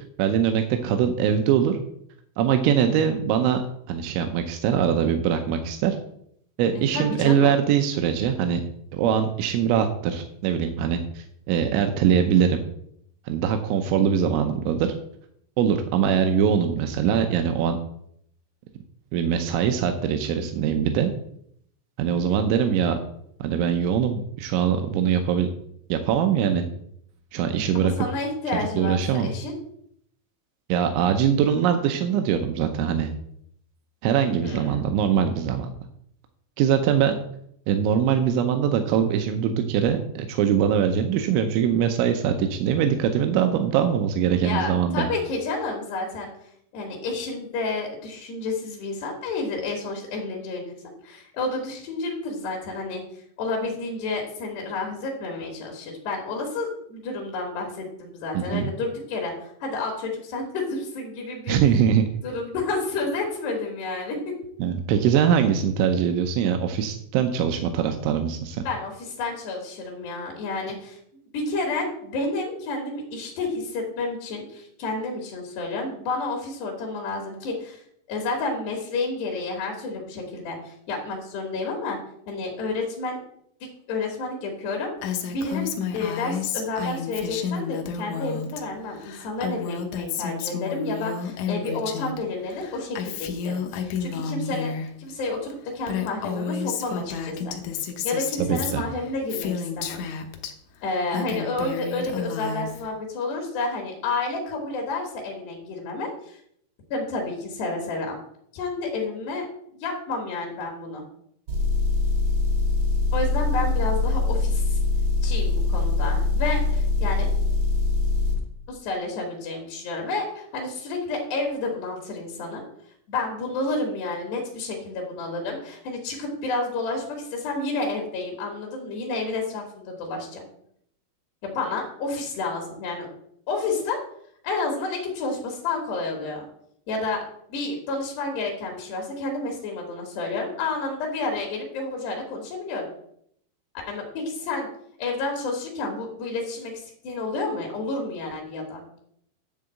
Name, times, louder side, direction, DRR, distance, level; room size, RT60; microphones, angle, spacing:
voice 1, 0.2-1.8 2.4-3.6 3.9-6.0 6.6-8.6 8.9-12.6 13.3-14.9 15.6-17.8 19.1-21.1 22.0-23.0 23.4-25.5 25.9-26.7 27.3-28.1 28.5-29.3 30.7-33.1 34.0-35.7 36.6-37.1 37.7-45.1 58.3-58.7 61.5-62.1 64.6-68.6 98.5-98.8, right 8 dB, 90° right, 6 dB, 3.1 m, -22 dB
voice 2, 6.9-7.5 27.8-29.5 34.4-34.8 44.4-46.3 46.7-50.8 51.0-53.0 53.4-61.6 62.2-64.4 68.7-71.0 71.3-77.8 78.1-82.0 82.3-83.2 83.9-85.7 85.9-94.7 95.0-97.6 98.0-100.0 100.8-106.4 106.9-108.2 108.5-109.5 109.7-111.0 113.1-114.8 115.2-117.3 118.7-122.6 123.1-130.4 131.4-133.1 133.5-134.0 134.4-136.5 136.9-137.2 137.5-142.9 143.9-144.7 145.0-149.0, left 3 dB, 70° left, 1 dB, 3.6 m, -30 dB
Female speech woman speaking, 85.0-88.6 88.9-92.2 92.5-94.9 95.5-95.6 95.8-100.5 100.9-102.9, left 6 dB, 90° left, 3.3 m, -31 dB
Motor vehicle (road) / Engine, 111.5-118.4, left 3 dB, 65° right, 1.2 m, -23 dB
10.5 x 3.9 x 7.6 m, 0.69 s
omnidirectional pair, 5.3 m